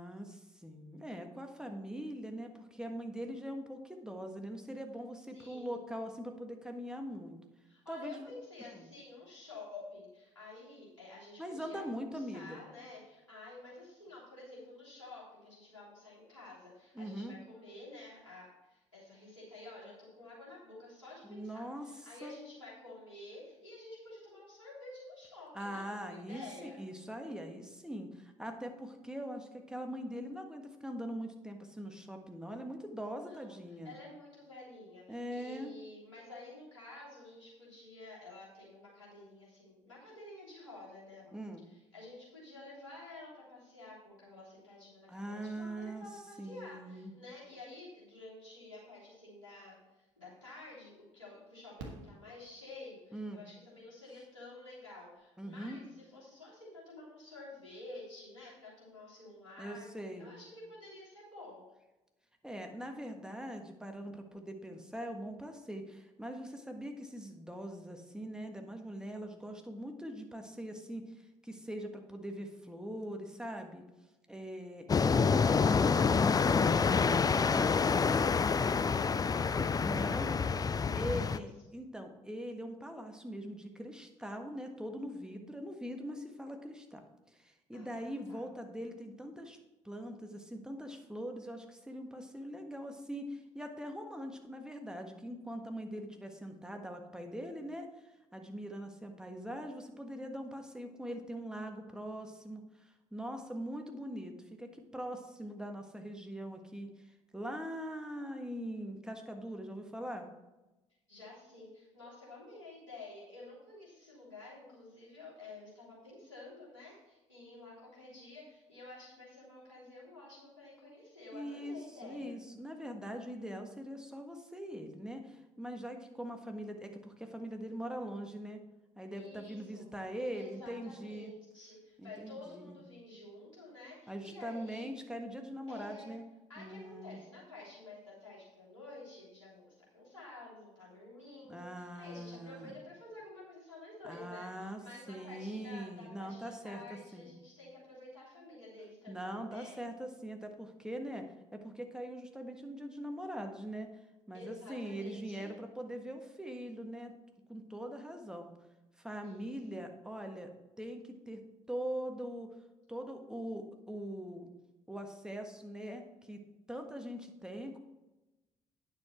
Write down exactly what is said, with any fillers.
Ah, sim. É, com a família, né? Porque a mãe dele já é um pouco idosa, né? Não seria bom você ir para um Sim. local assim para poder caminhar muito. Olha, Talvez. eu pensei Hum. assim, num shopping. Aí é, a gente Mas podia anda muito, amiga. almoçar, né? Ai, mas assim, ó, por exemplo, no shopping que a gente vai almoçar em casa, a gente vai Uhum. comer, né? A, essa receita aí, ó, já tô com água na boca só de pensar. Aí a Nossa. gente vai comer e a gente podia tomar um sorvete no shopping. Não é uma Ah, boa aí sim, ideia? isso aí, aí sim. Até porque eu acho que aquela mãe dele não aguenta ficar andando muito tempo assim no shopping, não. Ela é muito idosa, Não, tadinha. ela é muito velhinha. É. E mas aí no caso a gente podia, ela tem uma cadeirinha assim, uma cadeirinha de roda dela. Hum. A gente podia levar ela para passear, colocava ela sentadinha na cadeira de roda e Ah, levar ela a passear, sim. né? E aí durante a parte assim da da tarde, o que, é o que o shopping não tá mais cheio, eu acho que Hum. também não seria tão legal. Mas Uhum. se fosse só assim para tomar um sorvete, né, para tomar assim um Eu ar, eu sei. acho que poderia ser bom. É, na verdade, parando para poder pensar, é um bom passeio. Mas você sabia que esses idosos assim, né, ainda mais mulher, elas gostam muito de passeio assim, que seja para poder ver flores, sabe? É, então, ele, então, ele é um palácio mesmo de cristal, né, todo no vidro, é no vidro, mas se fala cristal. E daí, Ah, em tá. volta dele tem tantas plantas, assim, tantas flores, eu acho que seria um passeio legal, assim, e até romântico, na verdade, que enquanto a mãe dele estiver sentada lá com o pai dele, né, admirando, assim, a paisagem, você poderia dar um passeio com ele, tem um lago próximo, nossa, muito bonito, fica aqui próximo da nossa região aqui, lá em Cascadura, já ouviu falar? Já sim. Nossa, eu amei a ideia. Eu não conheço esse lugar, inclusive eu, é, eu estava pensando, né, em ir lá qualquer dia, e eu acho que vai ser uma ocasião ótima para ir conhecer. Eu adorei a Isso, ideia. isso. Na verdade, o ideal seria só você e ele, né? Mas já que como a família, é que porque a família dele mora longe, né? Aí deve estar vindo Isso, visitar ele, entendi, exatamente. Vai todo entendi. mundo vir junto, né? Aí E aí, justamente cai no dia dos namorados, é... né? aí o que Hum, acontece? Na parte mais da tarde para noite, eles já vão estar cansados, vão estar dormindo. Aí a gente aproveita ah, para fazer alguma coisa só nós dois, né? ah, Mas na parte da, sim. da Não, parte tá da certo tarde, a assim. gente tem que aproveitar a família deles também, Não, tá né? certo assim, até porque, né? É porque caiu justamente no dia dos namorados, né? Mas assim, eles vieram Exatamente. para poder ver o filho, né? Com toda razão. Família, olha, tem que ter todo, todo o, o, o acesso, né? Que tanta gente tem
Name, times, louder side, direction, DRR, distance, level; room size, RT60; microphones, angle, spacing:
voice 1, 0.0-7.4 7.9-8.3 8.7-8.9 11.4-12.7 16.9-17.3 21.3-21.9 22.2-22.4 25.5-34.0 35.1-35.7 41.3-41.6 45.1-46.1 46.4-47.1 53.1-53.4 55.4-55.8 59.6-60.3 62.4-73.8 74.3-77.7 79.8-80.5 80.9-87.0 87.3-89.6 89.8-110.3 121.3-128.6 129.0-131.3 132.0-132.8 134.1-136.2 136.6-137.2 141.5-142.8 144.0-144.8 145.1-146.8 147.1-147.3 149.1-151.2 151.5-153.9 154.3-157.1 157.5-158.5 159.0-160.5 160.8-161.4 161.7-162.5 162.9-164.5 164.9-166.4 166.7-167.8, equal, 5° right, 4 dB, 1.5 m, -42 dB
voice 2, 5.3-5.8 7.7-26.8 33.1-41.3 41.7-59.9 60.2-61.7 80.8-81.5 87.7-88.4 111.1-122.3 129.2-129.9 130.3-134.9 135.7-136.2 136.5-149.8 154.3-155.5 159.2-159.8, left 2 dB, 85° left, -7 dB, 3.2 m, -51 dB
Fireworks, 50.1-50.2 51.8-53.1 54.9-55.0 55.2-55.3, right 3 dB, 75° right, 1.3 m, -49 dB
sound 1, 74.9-81.4, left 5 dB, 25° left, 0.4 m, -27 dB
9.4 x 6.9 x 4.4 m, 1.0 s
figure-of-eight pair, 50°, 16 cm